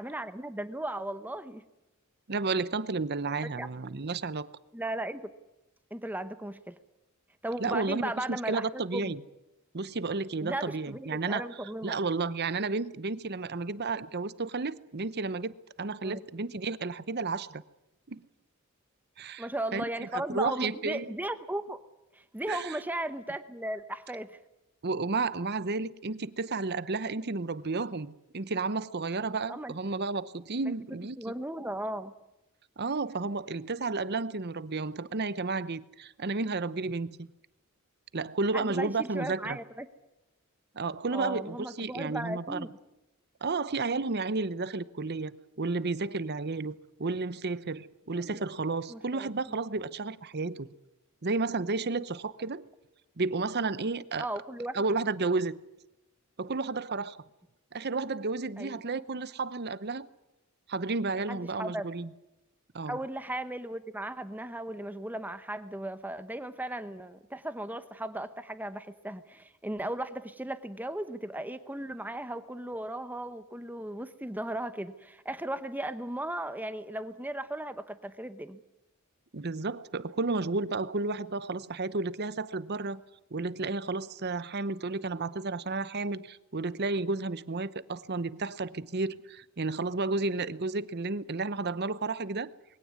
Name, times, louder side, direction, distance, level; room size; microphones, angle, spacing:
voice 1, 0.0-1.6 3.6-3.7 4.7-5.3 5.9-6.7 7.4-9.1 10.4-12.0 16.0-16.2 19.4-21.8 22.1-24.4 29.5-29.7 30.6-30.7 31.2-32.1 38.5-39.9 41.1-42.7 48.2-48.4 48.9-49.3 54.2-54.7 58.6-58.8 61.3-61.9 62.9-78.6, right 1 dB, 10° right, 0.8 m, -36 dB
voice 2, 2.3-4.5 7.6-9.2 9.7-11.5 11.8-17.6 18.1-18.2 19.2-19.5 19.7-19.8 20.1-21.1 22.5-22.8 24.8-31.3 32.8-37.3 38.1-39.6 40.7-42.7 43.4-46.7 47.0-50.7 51.2-52.6 53.2-54.3 54.7-55.6 56.4-57.2 57.7-60.1 60.7-62.1 62.7-63.0 79.3-83.0 83.3-92.5, right 3 dB, 50° right, 0.9 m, -32 dB
22.0 x 17.0 x 9.5 m
head